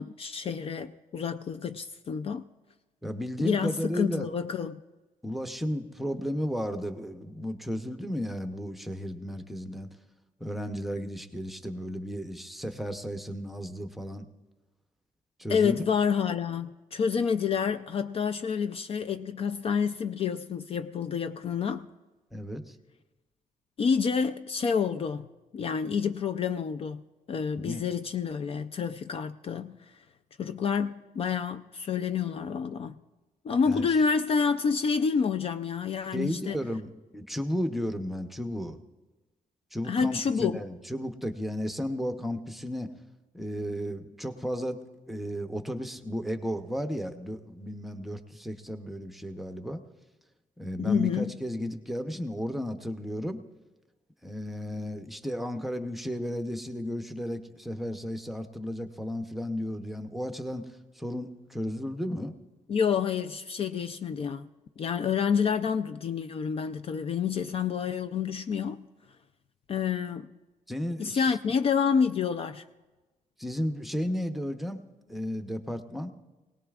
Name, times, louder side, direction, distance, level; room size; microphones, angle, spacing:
voice 1, 0.0-2.5 3.4-4.8 15.5-21.9 23.8-25.3 25.5-27.0 27.3-29.9 30.4-33.0 33.4-36.6 39.9-40.6 50.8-51.4 62.7-64.5 64.8-68.9 69.7-70.3 71.0-72.6, left 6 dB, 45° left, 0.4 m, -28 dB
voice 2, 3.0-4.3 5.2-9.9 10.4-14.3 15.4-15.9 22.3-22.8 27.6-27.8 33.6-33.9 36.1-38.8 39.7-42.9 43.3-49.8 50.6-53.4 54.2-60.7 61.0-62.4 70.7-71.4 73.4-74.8 75.1-76.1, equal, ahead, 0.7 m, -34 dB
22.5 x 18.5 x 2.4 m
cardioid pair, 145°, 14 cm